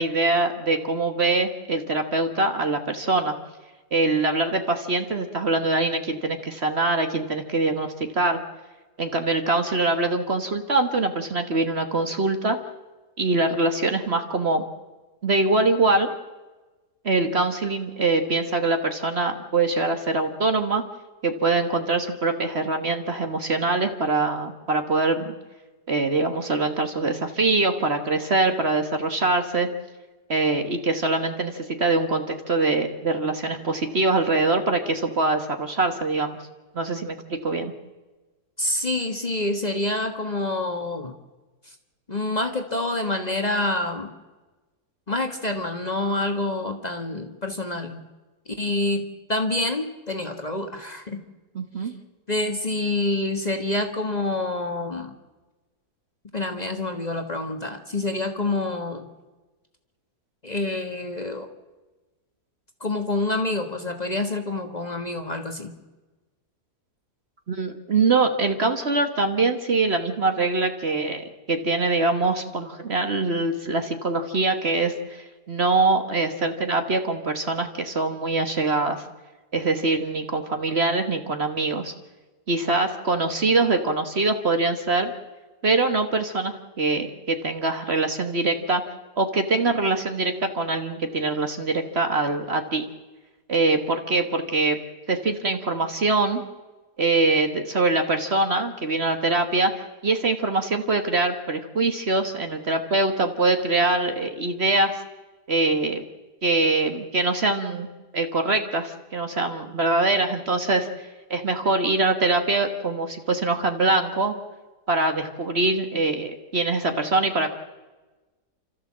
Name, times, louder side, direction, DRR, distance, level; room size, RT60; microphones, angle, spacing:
voice 1, 0.0-3.3 3.9-8.4 9.0-12.6 13.2-14.6 15.2-16.1 17.0-20.8 21.2-25.3 25.9-29.7 30.3-36.4 36.7-37.7 51.5-51.9 67.5-79.0 79.5-81.9 82.5-85.1 85.6-88.8 89.2-92.9 93.5-94.8 95.1-96.4 97.0-99.7 100.0-105.0 105.5-106.0 106.4-107.9 108.1-114.4 114.9-117.5, right 3 dB, 40° right, 6 dB, 1.6 m, -23 dB
voice 2, 38.6-41.1 42.1-44.1 45.1-48.1 48.6-51.2 51.8-51.9 52.3-55.1 56.3-59.1 60.4-61.5 62.8-65.7, left 2 dB, 25° left, 5 dB, 1.5 m, -27 dB
30.0 x 13.5 x 7.4 m, 1.2 s
omnidirectional pair, 1.7 m